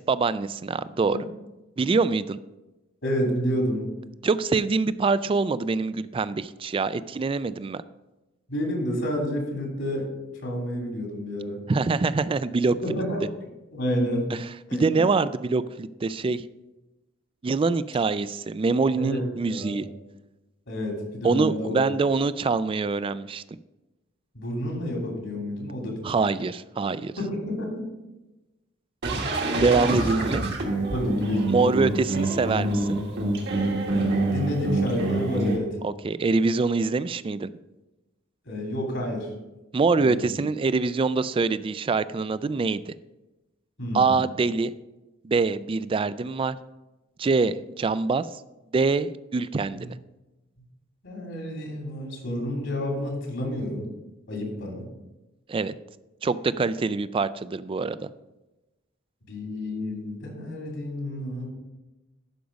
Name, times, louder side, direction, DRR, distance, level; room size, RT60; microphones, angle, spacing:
voice 1, 0.1-1.2 1.8-2.4 4.2-7.8 11.7-12.8 14.3-14.4 14.8-16.4 17.4-19.9 21.2-23.4 26.0-27.1 29.6-30.4 31.5-33.0 35.8-37.5 39.7-42.9 43.9-44.7 45.2-46.6 47.2-48.3 48.7-50.0 55.5-55.7 56.2-58.1, right 4 dB, 25° right, 16 dB, 0.3 m, -24 dB
voice 2, 3.0-3.9 8.5-10.1 10.3-11.6 12.8-13.2 13.7-14.2 14.7-15.0 19.0-19.9 20.7-21.8 24.3-26.0 27.2-27.9 30.0-30.1 30.9-31.8 33.9-35.7 38.4-39.3 40.0-40.3 43.8-44.2 49.8-49.9 51.0-53.9 54.3-54.8 59.3-61.5, left 1 dB, 70° left, 0 dB, 2.9 m, -29 dB
sound 1, 29.0-35.6, right 2 dB, 60° right, 1.5 m, -26 dB
11.5 x 5.2 x 5.1 m, 1.1 s
head